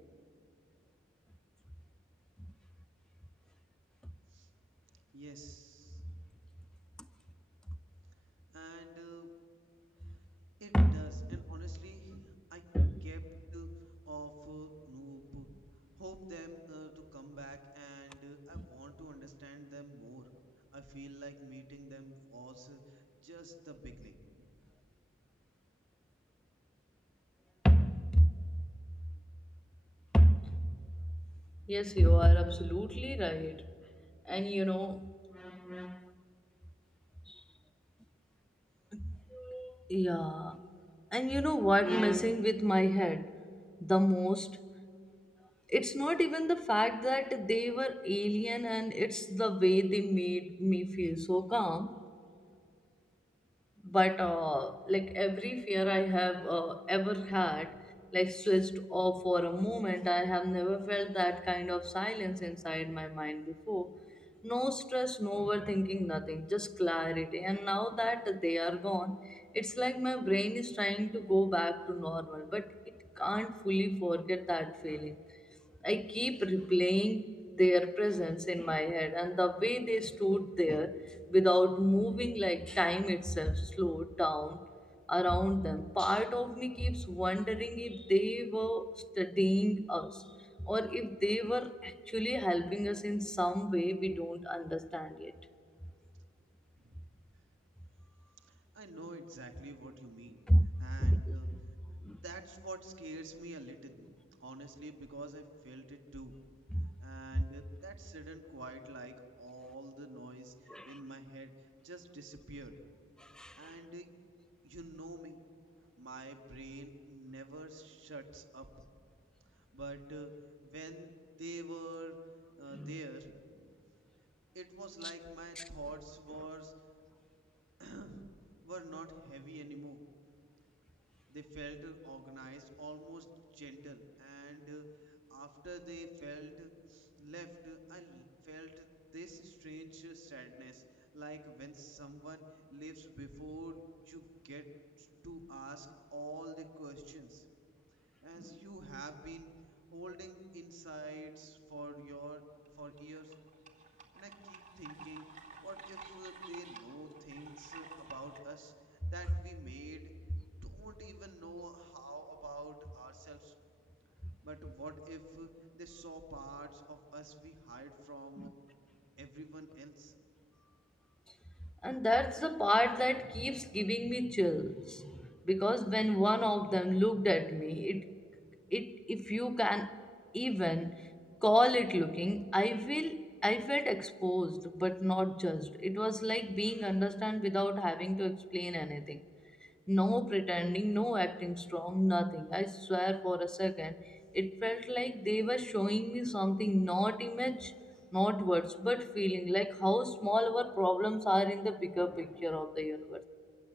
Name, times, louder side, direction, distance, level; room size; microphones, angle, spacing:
voice 1, 5.1-6.0 8.5-9.3 10.6-12.6 13.0-13.2 13.5-13.7 14.1-15.5 16.0-20.3 20.7-24.5 57.3-57.8 59.1-59.2 96.8-97.0 98.4-100.4 100.8-101.5 102.1-106.4 107.0-112.7 113.6-114.1 114.6-115.4 116.0-118.7 119.6-120.3 120.6-121.1 121.4-122.2 122.6-123.7 124.5-126.7 127.8-128.3 128.6-130.0 131.3-133.3 133.5-143.8 144.0-144.7 145.0-147.4 148.2-149.5 149.9-152.4 152.7-153.4 154.1-155.3 155.6-160.0 160.6-163.5 164.4-165.5 165.7-168.5 169.2-170.1, right 2 dB, 60° right, 1.7 m, -48 dB
voice 2, 27.6-28.3 30.1-30.6 31.7-33.6 34.3-36.1 37.3-37.4 38.9-39.0 39.3-40.6 41.1-43.3 43.8-44.6 45.7-52.0 53.8-57.8 58.1-63.9 64.4-72.7 73.2-75.2 75.8-84.6 85.1-88.9 89.2-90.2 90.7-95.3 100.5-100.7 101.0-101.2 102.0-102.2 106.7-106.9 110.7-110.9 113.2-113.6 122.7-122.9 148.4-148.5 168.4-168.5 171.8-178.1 178.7-180.0 180.3-181.0 181.4-189.2 189.9-194.0 194.3-197.7 198.1-203.2, equal, 5° left, 0.6 m, -31 dB
sound 1, 152.7-158.4, right 4 dB, 35° right, 2.5 m, -51 dB
26.5 x 26.0 x 7.6 m
head